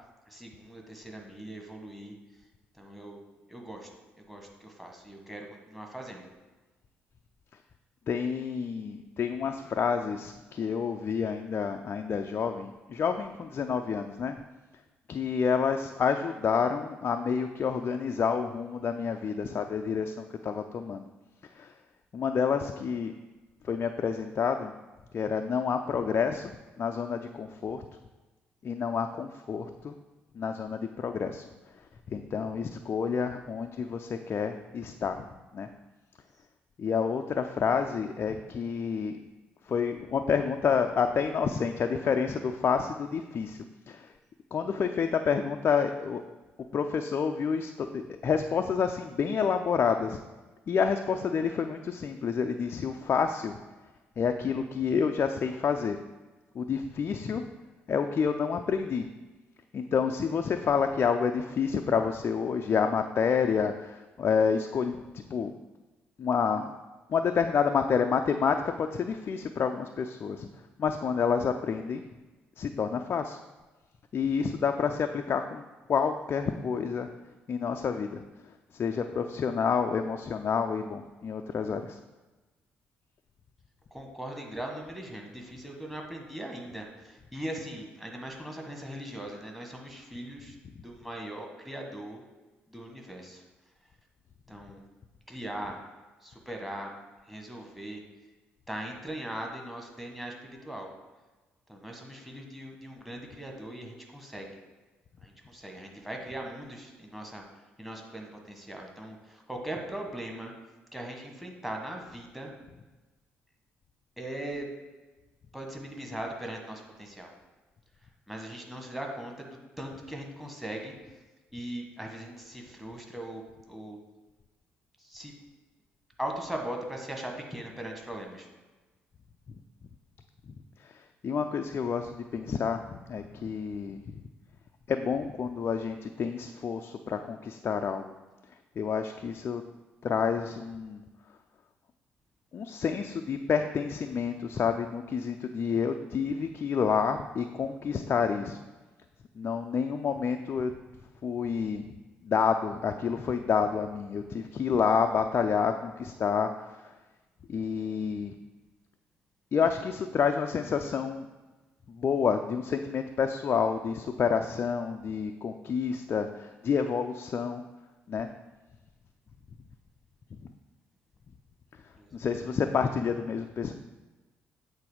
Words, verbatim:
a segunda, a terceira milha, evoluir. Então eu, eu gosto, eu gosto do que eu faço e eu quero continuar fazendo. Tem, tem umas frases que eu ouvi ainda, ainda jovem, jovem com dezenove anos, né? Que elas ajudaram a meio que organizar o rumo da minha vida, sabe? A direção que eu estava tomando. Uma delas que foi me apresentada, que era: não há progresso na zona de conforto e não há conforto na zona de progresso. Então, escolha onde você quer estar, né? E a outra frase é que foi uma pergunta até inocente, a diferença do fácil e do difícil. Quando foi feita a pergunta, o professor viu respostas assim bem elaboradas. E a resposta dele foi muito simples. Ele disse: o fácil é aquilo que eu já sei fazer. O difícil é o que eu não aprendi. Então, se você fala que algo é difícil para você hoje, a matéria, é, escolhe, tipo, uma, uma determinada matéria matemática pode ser difícil para algumas pessoas, mas quando elas aprendem, se torna fácil. E isso dá para se aplicar com qualquer coisa em nossa vida, seja profissional, emocional e bom, em outras áreas. Concordo em grau, número e gênero. Difícil é o que eu não aprendi ainda. E assim, ainda mais com nossa crença religiosa, né? Nós somos filhos do maior criador do universo. Então, criar, superar, resolver, está entranhado em nosso D N A espiritual. Então, nós somos filhos de, de um grande criador e a gente consegue. A gente consegue. A gente vai criar mundos em, nossa, em nosso pleno potencial. Então, qualquer problema que a gente enfrentar na vida é... pode ser minimizado perante nosso potencial. Mas a gente não se dá conta do tanto que a gente consegue e às vezes a gente se frustra ou, ou se autossabota para se achar pequeno perante os problemas. E uma coisa que eu gosto de pensar é que é bom quando a gente tem esforço para conquistar algo. Eu acho que isso traz um um senso de pertencimento, sabe? No quesito de eu tive que ir lá e conquistar isso. Não, nenhum momento eu fui dado, aquilo foi dado a mim. Eu tive que ir lá, batalhar, conquistar. E, e eu acho que isso traz uma sensação boa, de um sentimento pessoal, de superação, de conquista, de evolução, né? Não sei se você partilha do mesmo pensamento.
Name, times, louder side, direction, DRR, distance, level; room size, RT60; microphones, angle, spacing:
voice 1, 0.3-2.1 2.7-3.2 3.5-3.9 4.2-6.3 83.9-90.5 90.8-92.2 92.7-93.4 94.5-94.8 95.3-95.8 96.2-97.0 97.3-98.0 98.7-100.9 101.7-104.6 105.2-107.4 107.8-110.5 110.9-112.5 114.2-114.7 115.5-117.3 118.3-120.9 121.5-124.0 125.0-125.3 126.2-128.5 171.9-172.4, right 1 dB, ahead, 2 dB, 1.6 m, -40 dB
voice 2, 8.1-14.3 15.1-21.1 21.5-21.7 22.1-23.1 23.6-24.7 25.1-26.5 26.8-27.8 28.6-29.9 30.3-31.4 32.1-35.2 35.5-35.7 36.8-39.2 39.7-44.1 44.5-46.2 46.7-50.2 50.7-53.6 54.2-56.0 56.5-57.4 57.9-59.0 59.7-65.5 66.2-66.7 67.1-70.5 70.8-72.0 72.6-73.4 74.1-75.6 75.9-77.1 77.5-78.2 78.7-82.0 130.8-132.8 133.1-134.2 134.9-138.1 138.8-139.6 140.0-141.0 142.5-148.6 149.4-150.7 151.2-151.8 152.2-156.8 157.5-158.3 159.5-161.3 161.9-167.6 168.1-168.3 172.1-173.7, left 6 dB, 40° left, 5 dB, 0.4 m, -29 dB
8.2 x 4.0 x 5.0 m, 1.2 s
figure-of-eight pair, 45°, 6 cm